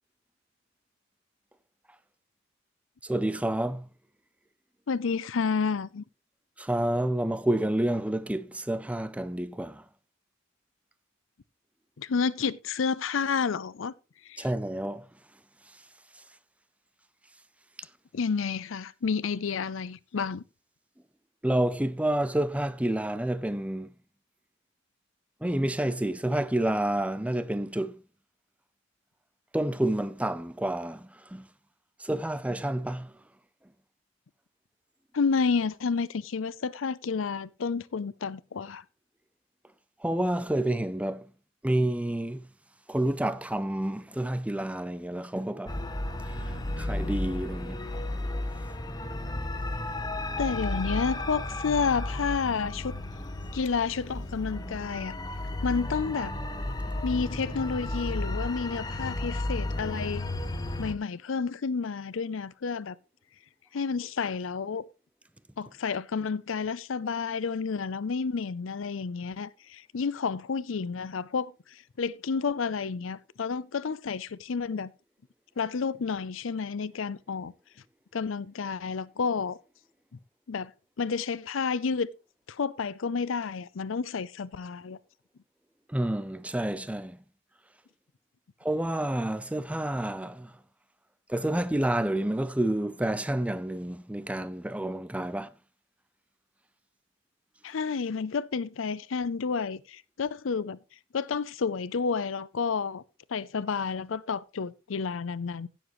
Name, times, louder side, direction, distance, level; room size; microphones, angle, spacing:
voice 1, 3.0-3.9 6.6-9.8 14.4-15.1 21.4-23.9 25.4-28.0 29.5-31.5 32.0-33.1 40.0-41.2 41.6-42.4 42.9-45.9 46.8-47.8 85.9-87.2 88.6-90.5 91.3-95.5, right 1 dB, 5° right, 0.5 m, -29 dB
voice 2, 4.9-6.0 12.0-13.9 14.2-14.5 18.1-20.4 35.1-38.8 50.4-53.0 53.5-55.2 55.6-56.3 57.0-60.3 60.8-63.0 63.7-64.8 65.6-74.9 75.6-77.5 78.1-79.6 80.5-80.7 81.0-82.1 82.5-85.0 97.6-100.8 101.1-103.0 103.3-105.7, left 5 dB, 70° left, 0.5 m, -30 dB
sound 1, 45.7-60.9, left 1 dB, 20° left, 1.0 m, -33 dB
16.0 x 7.2 x 3.1 m
head